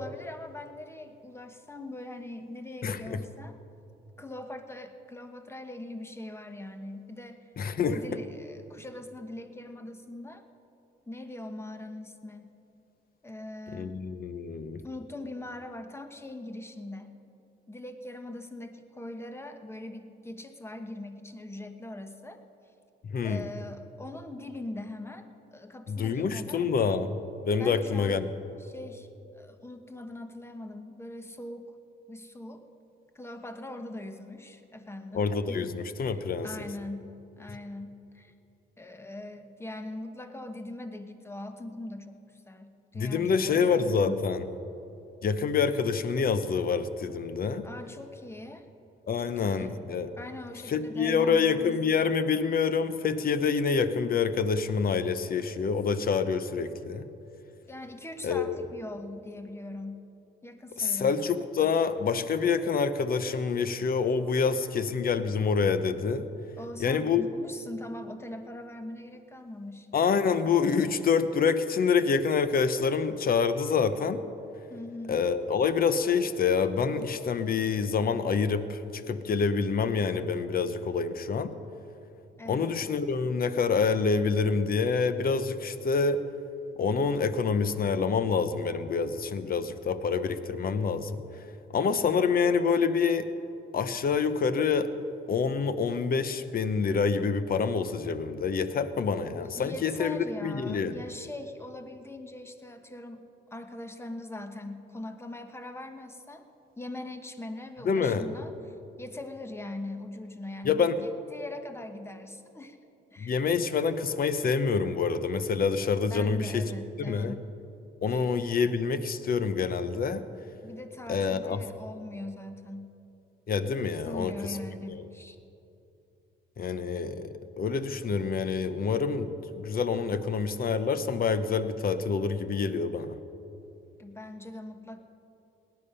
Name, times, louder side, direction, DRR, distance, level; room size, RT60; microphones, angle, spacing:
voice 1, 0.0-3.6 4.2-7.5 7.8-10.4 11.1-12.5 13.2-14.0 14.8-17.1 17.7-22.4 23.2-26.6 27.6-28.2 28.6-29.1 29.3-31.7 32.1-32.7 33.1-35.7 36.0-37.1 37.4-38.3 38.8-44.2 47.6-48.7 49.2-49.8 50.2-52.0 57.7-60.0 60.4-61.2 66.6-69.9 74.7-75.2 82.4-82.8 99.5-106.4 106.8-108.5 109.0-112.8 113.1-113.4 116.1-117.4 118.1-118.2 120.6-122.9 124.0-125.4 134.0-135.0, left 1 dB, 10° left, 7 dB, 1.1 m, -41 dB
voice 2, 2.8-3.2 7.6-8.0 13.7-14.8 23.0-23.5 25.9-28.2 35.1-36.5 42.9-44.4 45.2-47.7 49.1-50.1 50.7-57.1 58.2-58.7 60.8-66.3 66.8-67.3 69.9-74.2 75.1-81.6 82.5-86.2 86.8-91.2 91.7-93.3 93.7-94.9 95.3-100.9 107.8-108.3 110.6-111.0 113.2-116.7 117.0-117.3 118.0-120.2 121.1-121.6 123.5-124.6 124.9-125.0 126.6-133.2, left 5 dB, 50° left, 12 dB, 0.9 m, -27 dB
18.5 x 10.5 x 5.5 m, 2.8 s
cardioid pair, 90°, 20 cm